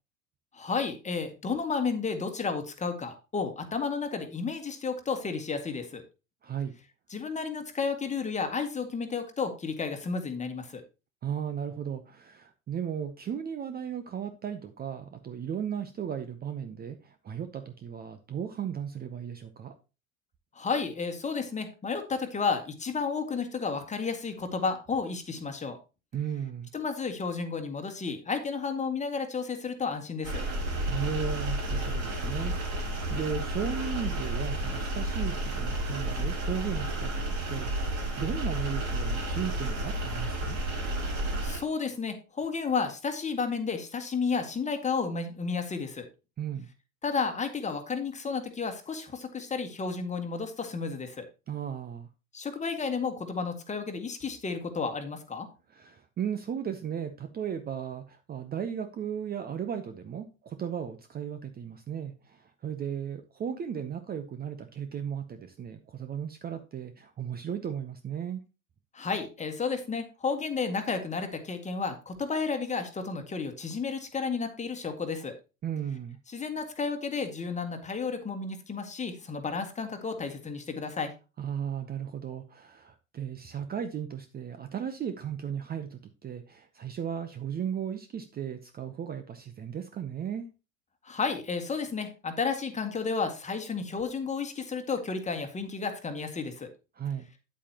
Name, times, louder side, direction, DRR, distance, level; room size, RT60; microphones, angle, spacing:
voice 1, 0.5-6.0 7.1-10.8 20.5-25.8 26.7-30.4 41.4-46.1 47.0-51.3 52.3-55.5 68.9-75.3 76.3-81.1 91.0-96.7, left 5 dB, 15° left, 6 dB, 1.9 m, -32 dB
voice 2, 6.4-6.7 11.2-19.7 26.1-26.7 30.9-40.6 46.4-46.7 51.5-52.1 55.7-68.4 75.6-76.2 81.4-90.5 96.9-97.3, right 8 dB, 25° right, 9 dB, 0.8 m, -36 dB
sound 1, 30.2-41.6, right 1 dB, 45° right, 5.4 m, -31 dB
9.3 x 8.4 x 2.9 m, 0.30 s
figure-of-eight pair, 80°, 40 cm